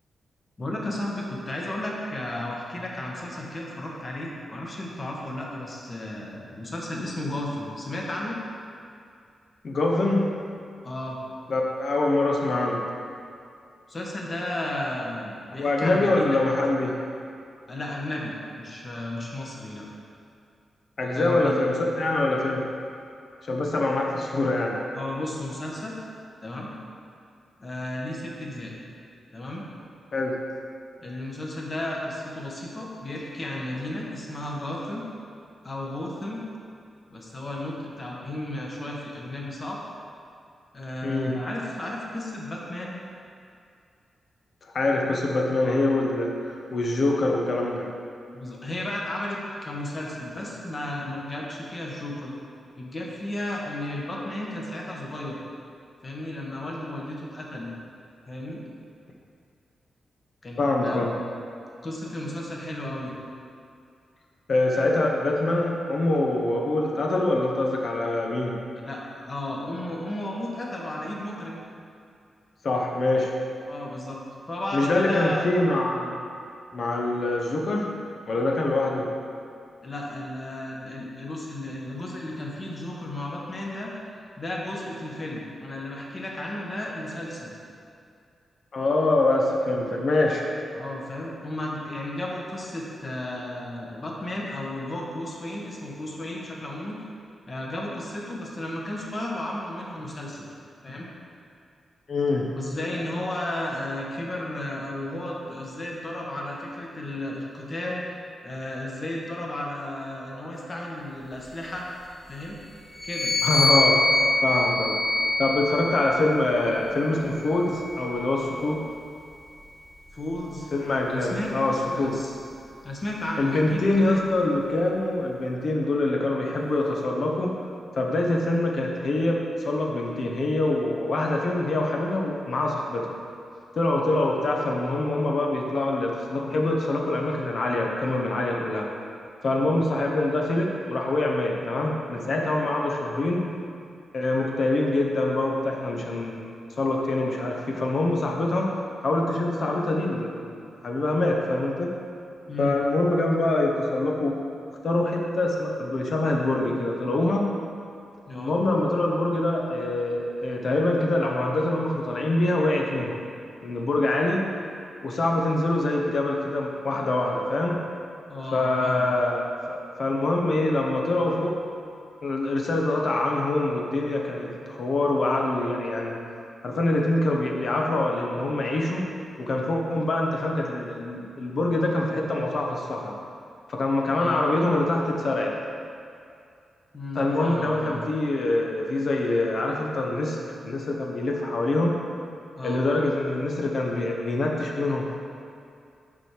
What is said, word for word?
بقول لك يا صاحبي، كنت عايز اقول لك آه، واحكي لك على مسلسل كده اتفرجت عليه. ما اعرفش انت تعرفه ولا لا، بس آه، مسلسل اسمه جاثم، سمعت عنه؟ جوثم. اه. لا، أول مرة أسمع عنه. المسلسل ده هو بيحكي عن أجنبي ولا مدينة. محلي؟ لا، اجنبي، مش آه، مش مصري، لا. أجزاء ولا فيلم؟ آه، مسلسل يعني ولا فيلم؟ عشان بس أبقى معاك في الصورة يعني. هو بص مسلسل. تمام. آه ليه ست اجزاء. تمام. حلو. المسلسل ده قصته بسيطة، بيحكي عن مدينة اسمها جاثم او غوثم. بس هو النطق بتاع ابراهيم شوية في الاجنبي صعب. آه امم عارف عارف قصة باتمان. عارف قصة باتمان، هي اه. وال... والجوكر والكلام ده. بز- هي بقى اتعملت كمسلسل، بس ما ما جابش فيها الجوكر. الجاب فيها ان باتمان كان ساعتها صغير. فاهمني، لما والده ووالدته اتقتلوا. فاهمني. كانت فاهمك آه، أه. قصة المسلسل حلوة أوي. آه، ساعتها باتمان أمه وأبوه اللي اتقتلوا، ولا أنت قصدك على مين؟ لا. اه امه امه وابوه اتقتلوا على ايد مجرم. صح، ماشي. اه بالظبط، فبعد مش ده اللي كان كده. فيه مع مع الجوكر، ولا ده كان لوحده؟ لا، ال- ال- الجزء الجزء اللي كان فيه الجوكر مع باتمان ده. ده جزء في الفيلم، انا اللي بحكي لك عنه ده مسلسل. اه بس فهمتك، ماشي. اه فاهم، هما ج- يعني جابوا قصة آه، باتمان او اللي هو بروس وين، اسمه بروس وين بشكل عمومي. آه، جابوا قصته بس لما كان صغير وعملوا منها مسلسل. فاهم. امم وازاي ان هو آه، كبر، آه، او هو ازاي اتدرب على فكرة ال- القتال. آه، ازاي اتدرب على ان هو يستعمل الأسلحة. فاهم كده. اه، فاهمك اه. طب اتفرجت على فيلم آه، فيلم اسمه فولز، او اللي هو السقوط؟ فولز. فيلم انا اجنبي، سمعت اه السقوط. انا سمعت عنه، احكي لي البنتين يا كده. اسطى، اللي كانوا البنتين دول اللي كانوا بيحبوا يتسلقوا. فبداية الفيلم كانت هي بتتسلق بنتين، هي وواحدة فيهم، هي وحبيبها ومعاها صاحبتها. طلعوا طلعوا وبتاع، فالمهم هم بقى بيطلعوا اللي يتسلقوا، بيحبوا يتسلقوا الأماكن العالية والقمم العالية كلها. فالمهم صاحبهم ده فلت وراح وقع ميت. تمام، من ساعتها هم قعدوا شهرين آه، مكتئبين جدا بقى وبتاع، احنا مش هنتسلق تاني ومش عارف ايه. فالمهم صاحبتها حاولت تشد صاحبتها دي، ال- حبيبها مات، فاهم انت. امم. فالمهم جم بقى يتسلقوا، اختاروا حتة اسمها شبه البرج كده، طلعوها. اه. المهم لما طلعوا البرج ده آه، آه، تقريبا كده المعدات اللي هم كانوا طالعين بيها وقعت منهم، ان البرج عالي وصعب تنزلوا زي الجبل كده واحدة واحدة، فاهم. ف... اه فاهمك. ف... فالمهم ايه، لما طلعوا فوق الارسال اتقطع عنهم، والدنيا كانت حوار، وقعدوا ي- يعني عارفين الاتنين كانوا بي- بيعافروا على ان هم يعيشوا. وكان فوقهم بقى، انت فاهم، كانت ال- ال- البرج ده كان في حته مقطوعه في الصحراء. فكان كمان اه. عربيتهم اللي تحت اتسرقت. امم فالمهم فاهمك كمان كان اه. في في زي، عارف انت النسر النسر كان بيلف حواليهم، اه. لدرجه ان النسر كان بي- بينتش منهم.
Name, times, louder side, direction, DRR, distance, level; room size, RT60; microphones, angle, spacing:
voice 1, 0.6-8.4 10.8-11.2 13.9-16.4 17.7-19.9 21.0-21.5 24.9-25.9 26.4-26.7 27.6-28.7 29.3-29.7 31.0-35.1 35.6-36.4 37.1-39.8 40.7-43.0 45.6-45.8 48.3-52.3 52.8-55.4 56.0-57.7 58.3-58.6 60.4-61.0 61.8-63.1 68.8-71.6 73.7-74.2 74.5-75.4 79.8-84.1 84.3-87.5 90.7-97.0 97.5-100.5 100.8-101.0 102.6-108.0 108.4-111.9 112.3-112.6 113.0-113.3 120.1-120.7 121.1-121.5 121.9-122.3 122.8-124.2 139.5-139.7 152.5-152.8 158.3-158.5 168.3-169.1 184.1-184.5 186.9-188.0 192.6-192.8, left 1 dB, 40° left, -2 dB, 1.4 m, -33 dB
voice 2, 9.6-10.3 11.5-12.8 15.6-17.0 21.0-22.6 23.4-24.8 30.1-30.4 41.0-41.4 44.6-47.9 60.6-61.1 64.5-68.6 72.6-73.3 74.7-76.2 76.7-77.9 78.3-79.1 88.7-90.5 102.1-102.5 113.4-115.0 115.4-118.8 120.7-122.2 123.4-127.6 128.0-133.2 133.8-138.9 139.4-143.5 144.1-148.7 149.0-151.9 152.6-154.4 154.8-157.5 158.4-163.2 163.6-164.4 165.0-167.8 168.5-171.6 172.2-176.2 176.6-179.1 179.4-183.2 183.7-185.5 187.1-192.0 192.6-195.1, left 2 dB, 60° left, 0 dB, 0.9 m, -25 dB
sound 1, 112.9-116.5 117.4-119.0, left 2 dB, 10° left, 0.8 m, -25 dB
6.1 x 4.6 x 5.0 m, 2.4 s
cardioid pair, 60°, 0 cm